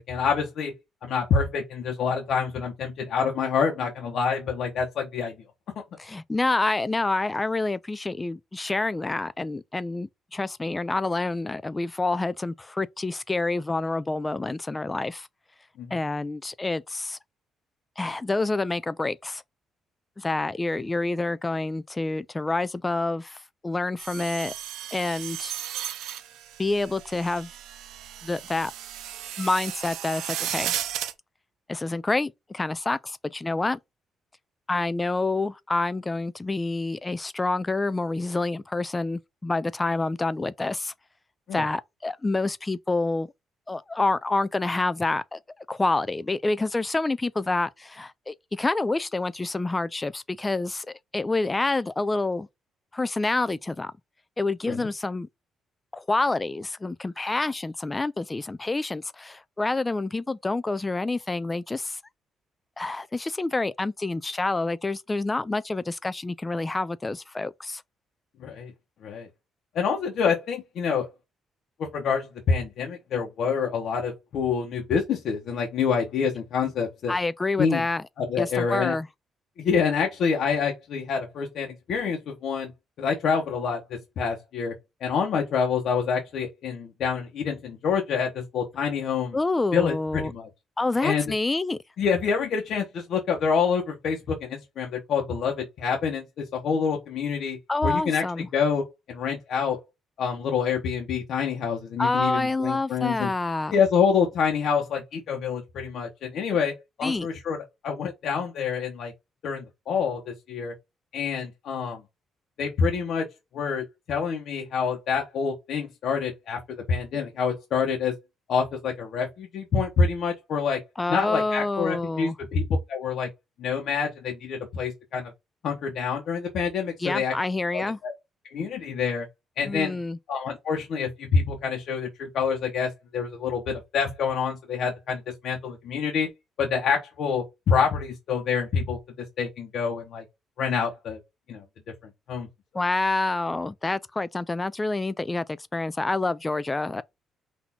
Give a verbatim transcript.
And obviously, I'm not perfect, and there's a lot of times when I'm tempted out of my heart, not gonna lie, but, like, that's, like, the ideal. No, I no, I I really appreciate you sharing that, and and trust me, you're not alone. Uh, we've all had some pretty scary, vulnerable moments in our life, Mhm. and it's those are the make or breaks that you're you're either going to to rise above, learn from it, and be able to have the, that mindset that it's like, okay, this isn't great. It kind of sucks, but you know what? I know I'm going to be a stronger, more resilient person by the time I'm done with this. Yeah. That uh, most people uh, aren't aren't going to have that uh, quality be- because there's so many people that uh, you kind of wish they went through some hardships because it would add a little personality to them. It would give them Right. some qualities, some compassion, some empathy, some patience. Rather than when people don't go through anything, they just they just seem very empty and shallow. Like there's there's not much of a discussion you can really have with those folks. Right, right. And also too, I think, you know, with regards to the pandemic, there were a lot of cool new businesses and, like, new ideas and concepts I that agree with came that. of that Yes, there era, and were. yeah, and actually, I actually had a firsthand experience with one because I traveled a lot this past year, and on my travels, I was actually in down in Edenton, Georgia, at this little tiny home village pretty Ooh. much, Oh, that's and neat. yeah, if you ever get a chance, just look up. They're all over Facebook and Instagram. They're called Beloved Cabin. It's it's a whole little community Oh, where you can actually awesome. go and rent out um, little Airbnb tiny houses, and Oh, you can even I bring love friends. And that. yeah, it's a whole little tiny house, like eco village, pretty much. And anyway, long Neat. story short, I went down there in like during the fall this year, and um, they pretty much were telling me how that whole thing started after the pandemic. How it started as off as like a refugee point, pretty much for like not like actual refugees, Oh. but people that were like nomads and they needed a place to kind of hunker down during the pandemic. So they Yep, I actually hear started you. that community there. And then, Mm. um, unfortunately, a few people kind of showed their true colors, I guess. And there was a little bit of theft going on, so they had to kind of dismantle the community. But the actual property is still there, and people to this day can go and like rent out the you know the different homes and stuff. Wow, that's quite something. That's really neat that you got to experience that. I love Georgia.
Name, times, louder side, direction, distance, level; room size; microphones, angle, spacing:
voice 1, 0.1-0.7 1.0-5.3 15.8-15.9 41.5-41.6 54.7-54.9 68.4-68.7 69.0-69.3 69.7-71.1 71.8-77.1 77.6-77.8 78.2-79.0 79.6-82.7 83.0-84.7 85.0-89.4 89.7-90.5 91.0-91.3 92.0-99.8 100.2-103.3 103.7-107.6 107.8-109.1 109.4-110.7 111.1-112.0 112.6-113.3 113.5-118.1 118.5-120.8 121.1-123.3 123.6-125.3 125.6-127.3 127.7-128.1 128.5-129.3 129.6-130.0 130.3-136.3 136.6-140.2 140.6-141.2 141.5-141.6 142.3-142.5, left 6 dB, 70° left, 1.0 m, -27 dB
voice 2, 6.0-15.3 15.9-17.2 18.0-19.4 20.2-24.5 24.9-25.5 26.6-27.5 28.2-28.7 29.4-30.7 31.7-33.8 34.7-40.9 41.5-43.3 43.7-45.4 45.7-50.9 51.1-52.5 52.9-53.9 54.4-55.3 55.9-62.0 62.8-67.8 77.1-78.0 78.4-79.1 89.3-90.3 90.8-91.8 97.7-98.5 102.0-103.7 107.0-107.3 121.0-122.4 127.0-128.0 129.6-130.2 142.7-147.0, left 2 dB, 20° left, 0.3 m, -27 dB
sound 1, 24.0-31.1, right 11 dB, 85° right, 0.5 m, -35 dB
4.2 x 2.7 x 4.1 m
cardioid pair, 90°, 0 cm